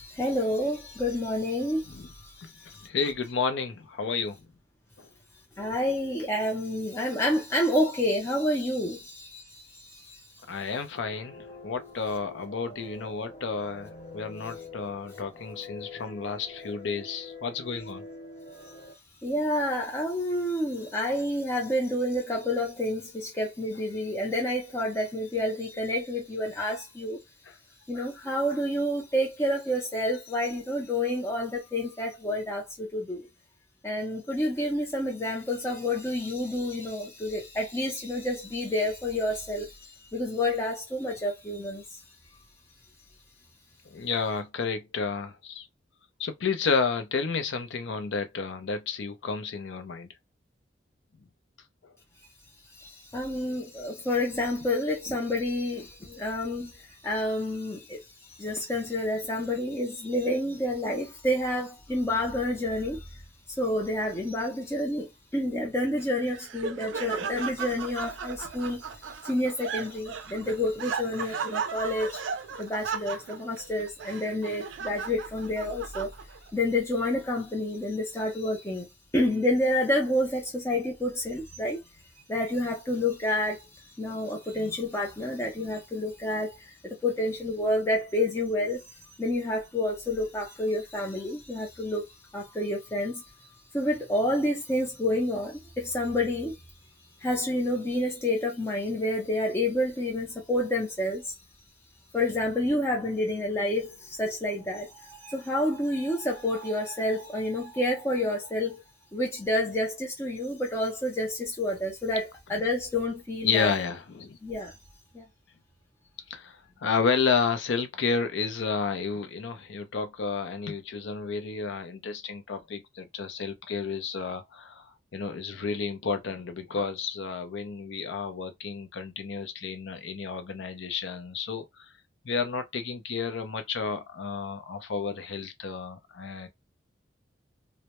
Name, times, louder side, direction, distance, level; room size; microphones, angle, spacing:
voice 1, 0.0-2.9 5.6-10.2 15.9-16.0 18.6-18.7 19.2-27.2 27.9-33.3 33.8-42.0 52.7-63.1 63.5-72.2 72.6-76.1 76.5-78.9 79.1-81.8 82.3-88.8 89.2-93.3 93.7-96.6 97.2-101.3 102.1-108.8 109.1-113.7 114.4-114.7 115.1-115.3, left 1 dB, 15° left, 0.4 m, -29 dB
voice 2, 2.8-4.4 5.0-5.1 10.5-18.1 43.9-45.7 46.2-50.1 51.8-51.9 113.4-114.4 116.3-131.7 132.2-136.5, left 5 dB, 80° left, 0.5 m, -31 dB
sound 1, 10.9-18.9, left 3 dB, 45° left, 1.0 m, -45 dB
Laughter, 66.0-76.5, right 6 dB, 80° right, 0.4 m, -36 dB
2.1 x 2.0 x 2.8 m
head